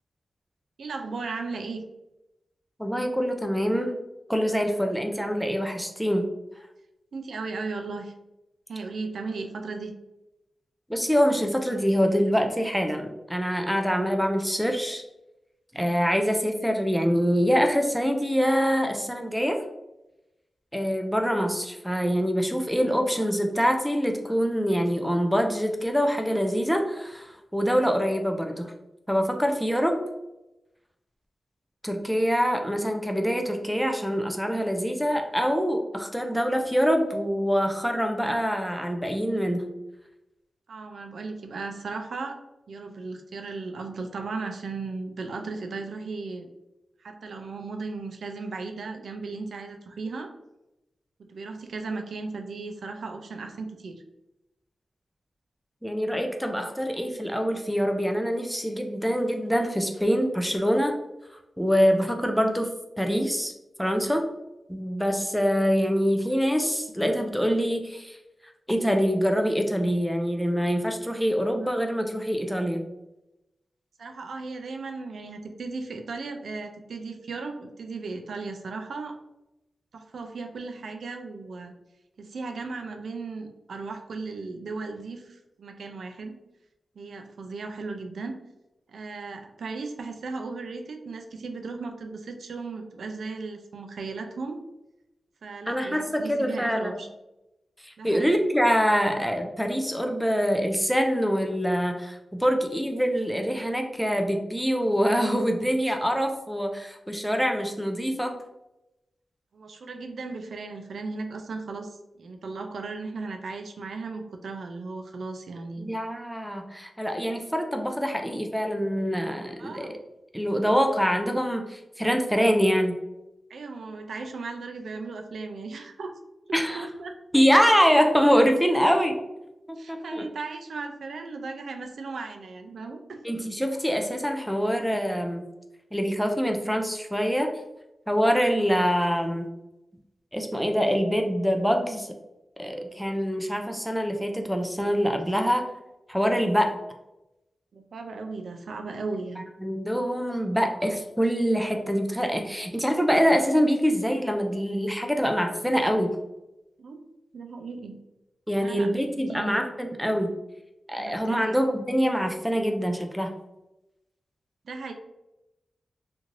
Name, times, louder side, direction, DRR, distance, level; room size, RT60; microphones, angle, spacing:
voice 1, 0.8-1.8 7.1-8.1 8.7-9.9 40.7-42.4 42.7-46.5 47.0-50.3 51.2-54.0 74.0-79.2 79.9-81.7 82.2-86.4 87.0-88.3 88.9-94.6 95.4-97.1 98.0-98.3 109.5-115.9 119.6-120.0 123.5-126.1 126.5-127.1 129.8-133.2 147.7-149.4 156.8-157.0 157.3-158.0 158.6-159.6 161.0-161.6 164.6-164.9, right 3 dB, 80° right, 5 dB, 0.3 m, -36 dB
voice 2, 2.8-3.9 4.3-6.3 10.9-15.0 15.7-19.6 20.7-28.7 29.1-30.0 31.8-39.7 55.8-61.0 61.6-63.5 63.8-64.3 64.7-68.2 68.7-72.8 95.7-96.9 97.8-108.4 115.8-119.9 120.3-123.0 126.5-126.9 127.3-129.2 129.7-130.2 133.2-135.5 135.9-137.5 138.1-139.5 140.3-142.1 142.6-145.7 146.1-146.8 149.6-156.2 158.5-160.4 160.9-163.3, equal, ahead, 4 dB, 0.3 m, -25 dB
3.0 x 2.5 x 2.5 m, 0.94 s
wide cardioid pair, 135°, 0 cm